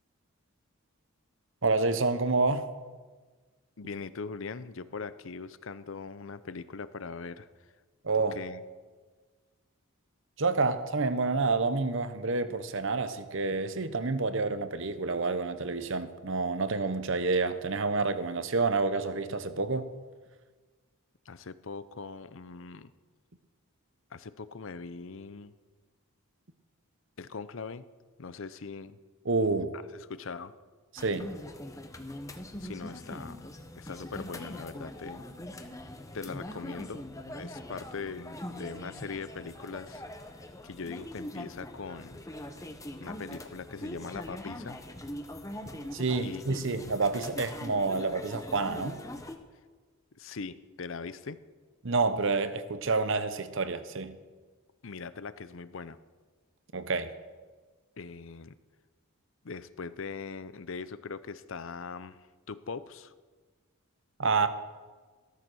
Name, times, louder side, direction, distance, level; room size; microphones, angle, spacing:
voice 1, 1.6-2.7 8.0-8.4 10.4-19.9 29.2-29.7 30.9-31.3 45.9-49.0 51.8-54.2 56.7-57.1 64.2-64.5, right 3 dB, 60° right, 0.9 m, -28 dB
voice 2, 3.8-7.5 8.3-8.6 21.3-22.9 24.1-25.5 27.2-27.8 28.2-29.0 30.1-30.5 32.6-33.4 33.8-35.2 36.1-40.0 40.6-42.2 43.0-44.8 46.2-46.8 50.1-51.4 54.8-56.0 58.0-58.5 59.4-62.2 62.5-63.1, left 4 dB, 60° left, 0.6 m, -41 dB
In the airplane, 31.0-49.3, left 1 dB, 15° left, 1.0 m, -42 dB
15.0 x 13.0 x 6.3 m
head